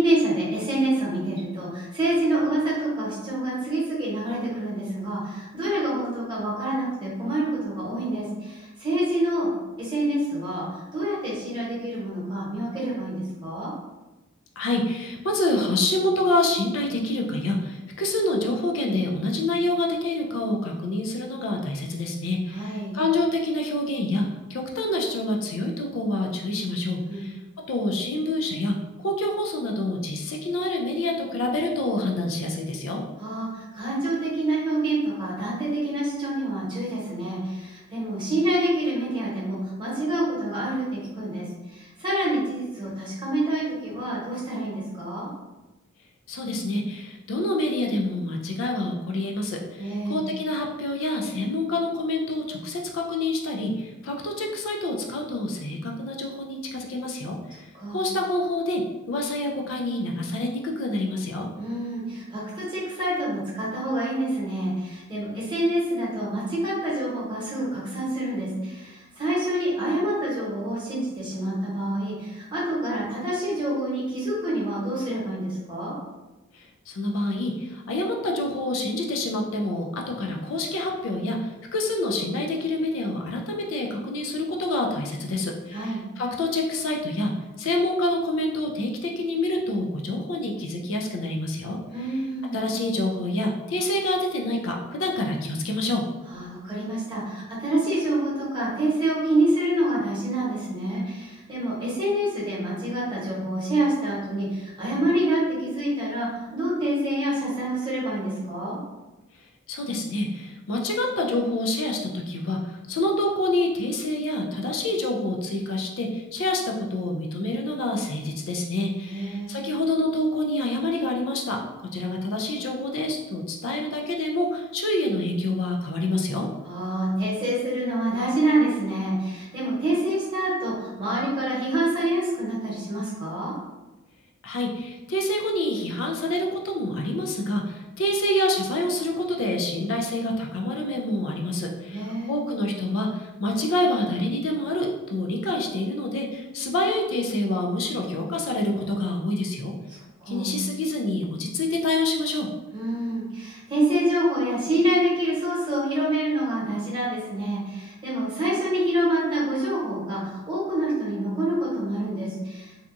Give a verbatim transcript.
電車で エスエヌエス を見てると、政治の噂とか主張が次々流れてくるんですが、どれが本当かわからなくて困ることが多いんです。政治の エスエヌエス はどうやって信頼できるものか見分ければいいんですか？はい。まず、発信元が信頼できるかや、複数の情報源で同じ内容が出ているかを確認するのが大切ですね。はい。感情的な表現や極端な主張が強い投稿は注意しましょう。うん。あと、新聞社や公共放送など実績のあるメディアと比べると判断しやすいですよ。ああ、感情的な表現とか断定的な主張には注意ですね。でも信頼できるメディアでも間違うことがあるって聞くんです。さらに事実を確かめたいときはどうしたらいいんですか？そうですね。どのメディアでも間違いは起こり得ます。公的ええ。な発表や専門家のコメントを直接確認したり、ファクトチェックサイトを使うと正確な情報に近づけますよ。そっか。こうした方法で噂や誤解に流されにくくなりますよ。うん、ファクトチェックサイトも使った方がいいんですね。でも エスエヌエス だと間違った情報がすぐ拡散するんです。最初に誤った情報を信じてしまった場合、後から正しい情報に気づくにはどうすればいいんですか？その場合、誤った情報を信じてしまっても、後から公式発表や複数の信頼できるメディアを改めて確認することが大切です。はい。ファクトチェックサイトや専門家のコメントを定期的に見るとご情報に気づきやすくなりますよ。うーん。新しい情報や訂正が出てないか、普段から気をつけましょう。ああ、わかりました。新しい情報とか訂正を気にするのが大事なんですね。でも エスエヌエス で間違った情報をシェアした後に誤りだって気づいたら、どう訂正や謝罪をすればいいんですか？そうですね。間違った情報をシェアしたときは、その投稿に訂正や正しい情報を追加してシェアしたことを認めるのが誠実ですね。へえ。先ほどの投稿に誤りがありました。こちらが正しい情報ですと伝えるだけでも周囲への影響は変わりますよ。ああ、訂正するのは大事なんですね。でも訂正した後、周りから批判されやすくなったりしますか？はい。訂正後に批判されることもありますが、訂正や謝罪をすることで信頼性が高まる面もあります。へえ。多くの人は間違いは誰にでもあると理解しているので、素早い訂正はむしろ評価されることが多いですよ。気にしすぎずに落ち着いて対応しましょう。うん、訂正情報や信頼できるソースを広めるのが大事なんですね。でも最初に広まった誤情報が多くの人に残ることもあるんです。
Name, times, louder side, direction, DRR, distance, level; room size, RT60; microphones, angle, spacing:
voice 1, 0.0-9.5 9.8-10.6 10.9-13.1 13.4-13.7 22.5-23.0 27.1-27.2 33.2-45.3 49.8-50.2 57.7-58.0 61.6-75.9 85.7-86.0 91.9-92.5 96.3-108.8 119.0-119.5 126.6-133.5 141.9-142.3 149.9-150.5 152.7-162.7, right 1 dB, 25° right, -7 dB, 0.9 m, -27 dB
voice 2, 14.6-27.4 27.7-33.0 46.3-61.5 76.9-87.3 87.6-92.2 92.5-96.0 109.7-121.6 121.9-126.5 134.4-149.7 150.3-152.5, left 1 dB, 70° left, 1 dB, 0.4 m, -27 dB
2.8 x 2.3 x 2.5 m, 1.1 s
head